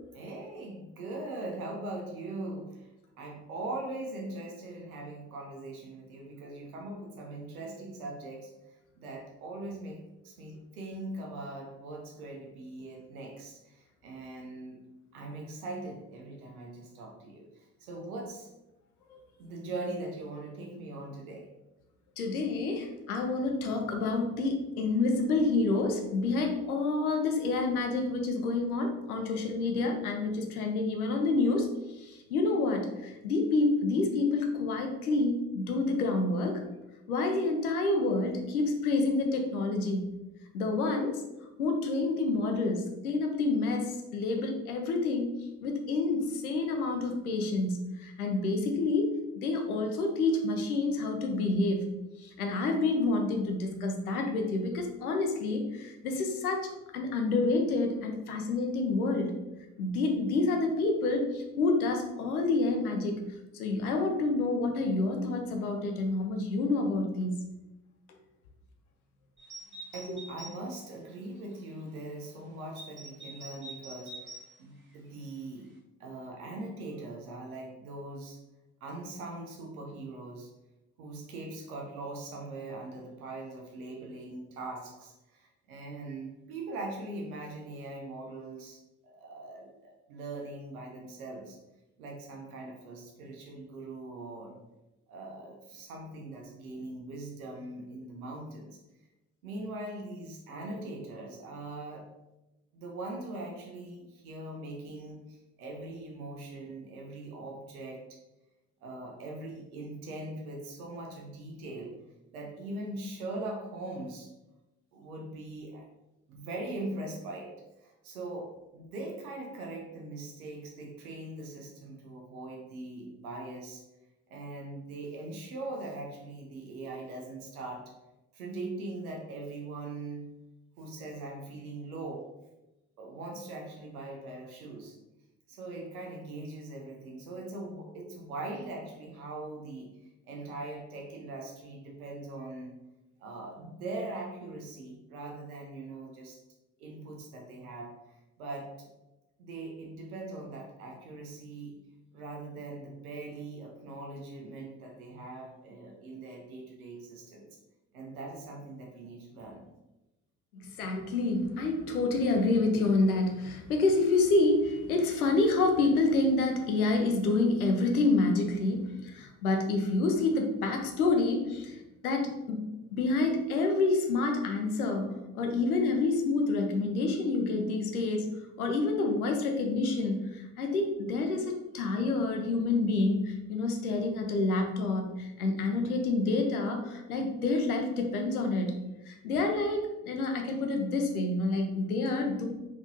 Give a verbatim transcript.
Hey, good. How about you? I'm always interested in having a conversation with you because you come up with some interesting subjects that always makes me think about what's going to be it next. And I'm excited every time I just talk to you. So, what's the journey that you want to take me on today? Today, I want to talk about the invisible heroes behind all this A I magic which is going on on social media and which is trending even on the news. You know what? The peop- these people quietly do the groundwork while the entire world keeps praising the technology. The ones who train the models, clean up the mess, label everything with insane amount of patience, and basically they also teach machines how to behave. And I've been wanting to discuss that with you because honestly, this is such an underrated and fascinating world. The- These are the people who does all the air magic. So you- I want to know what are your thoughts about it and how much you know about these. I, I must agree with you. There is so much that we can learn because the uh, annotators are like those unsung superheroes whose capes got lost somewhere under the piles of labeling tasks. And people actually imagine A I models uh, learning by themselves, like some kind of a spiritual guru or uh, something that's gaining wisdom in the mountains. Meanwhile, these annotators are the ones who actually here making every emotion, every object, uh, every intent with so much of detail that even Sherlock Holmes would be very impressed by it. So they kind of correct the mistakes, they train the system to avoid the bias, and they ensure that actually the A I doesn't start predicting that everyone who says I'm feeling low wants to actually buy a pair of shoes. So it kind of gauges everything. So it's a it's wild actually how the entire tech industry depends on uh, their accuracy rather than you know just inputs that they have, but they it depends on that accuracy rather than the barely acknowledgement that they have uh, in their day-to-day existence, and that is something that we need to learn. Exactly. I totally agree with you on that. Because if you see, it's funny how people think that A I is doing everything magically. But if you see the backstory, that behind every smart answer or even every smooth recommendation you get these days, or even the voice recognition, I think there is a tired human being, you know, staring at a laptop and annotating data like their life depends on it. They are like, you know, I can put it this way, you know, like they are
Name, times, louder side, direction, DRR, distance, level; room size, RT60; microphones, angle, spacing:
voice 1, 0.1-2.9 3.2-14.8 15.1-18.5 19.4-21.5 69.9-75.7 76.0-78.4 78.8-80.5 81.0-91.6 92.0-94.5 95.1-98.8 99.4-102.0 102.7-108.0 108.8-111.9 112.3-114.3 114.9-115.8 116.3-117.6 117.8-123.8 124.3-127.8 128.3-130.3 130.8-132.3 133.0-135.0 135.5-139.9 140.3-142.7 143.2-146.4 146.8-148.9 149.4-151.8 152.1-157.5 157.9-159.7, right 2 dB, 75° right, 0 dB, 0.6 m, -41 dB
voice 2, 22.2-31.7 32.0-36.6 37.1-40.1 40.5-41.2 41.6-45.3 45.6-51.9 52.2-59.4 59.8-63.2 63.5-67.4 160.5-172.6 172.9-178.3 178.6-188.8 189.1-192.5, left 3 dB, 80° left, 4 dB, 0.5 m, -28 dB
sound 1, 69.4-70.5 71.2-71.3 72.7-74.4, right 2 dB, 25° right, 1.1 m, -45 dB
3.6 x 2.8 x 2.6 m, 0.99 s
figure-of-eight pair, 45°, 43 cm